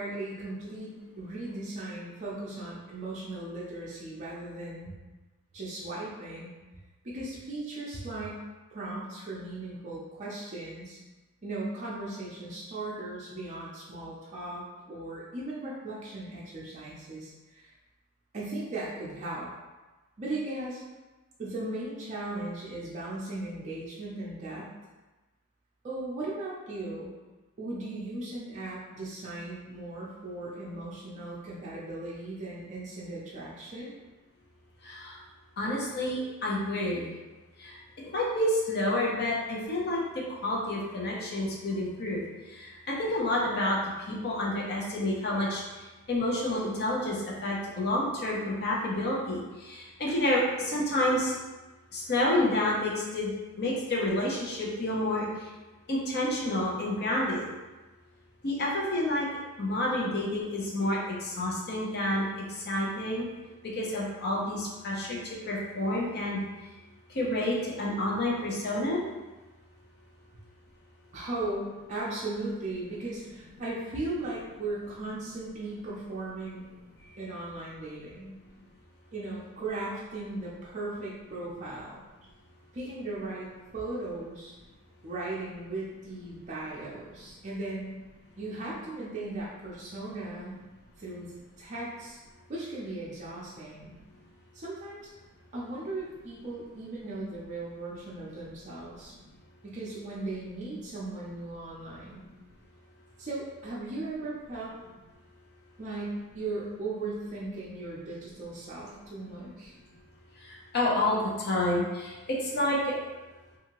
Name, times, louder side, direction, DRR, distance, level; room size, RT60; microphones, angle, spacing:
voice 1, 0.0-4.9 5.5-6.5 7.0-8.4 8.7-11.0 11.4-17.7 18.3-19.5 20.2-20.8 21.4-24.7 25.8-27.1 27.6-33.9 71.1-76.6 77.2-78.4 79.1-82.0 82.7-83.5 83.7-84.5 85.0-87.9 88.4-90.6 91.0-92.2 92.5-94.0 94.5-95.0 95.5-99.1 99.6-102.2 103.2-104.7 105.8-109.7, right 2 dB, 35° right, -7 dB, 0.5 m, -37 dB
voice 2, 34.8-35.2 35.6-37.0 37.6-37.7 38.0-42.2 42.5-43.8 44.1-45.6 46.1-51.3 51.9-55.3 55.9-57.5 58.4-59.3 59.6-62.3 62.6-63.3 63.8-65.2 65.5-66.5 67.1-69.0 110.4-112.9, left 1 dB, 45° left, -4 dB, 0.7 m, -29 dB
2.7 x 2.4 x 2.9 m, 1.2 s
head